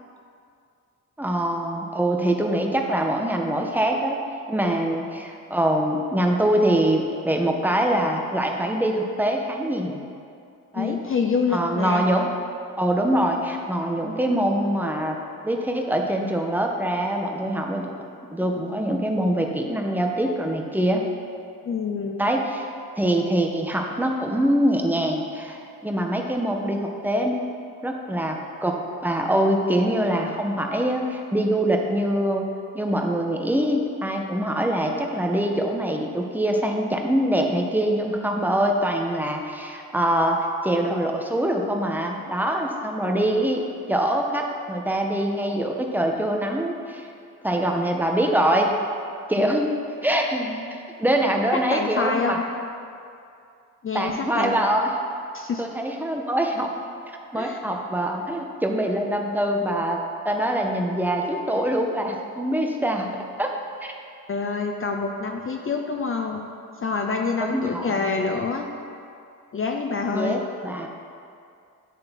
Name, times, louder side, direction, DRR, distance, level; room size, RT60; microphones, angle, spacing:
voice 1, 1.2-4.2 4.5-10.0 10.7-11.0 11.5-12.3 12.8-15.2 15.4-17.9 18.3-21.0 22.2-22.7 23.0-27.4 27.8-32.5 32.7-40.4 40.6-43.6 43.9-47.1 47.4-48.7 49.3-49.7 50.0-50.6 51.0-52.4 53.9-54.9 55.6-56.7 57.3-60.0 60.2-63.5 63.8-63.9 67.4-68.1 70.1-70.9, right 1 dB, 5° right, 1 dB, 0.8 m, -24 dB
voice 2, 10.8-12.0 21.6-22.2 49.3-49.4 51.5-52.4 53.8-54.5 55.3-55.6 57.3-57.6 64.3-66.5 66.8-68.7 69.5-70.4, left 4 dB, 35° left, 2 dB, 0.5 m, -26 dB
9.0 x 3.2 x 4.1 m, 2.4 s
supercardioid pair, 55°, 40 cm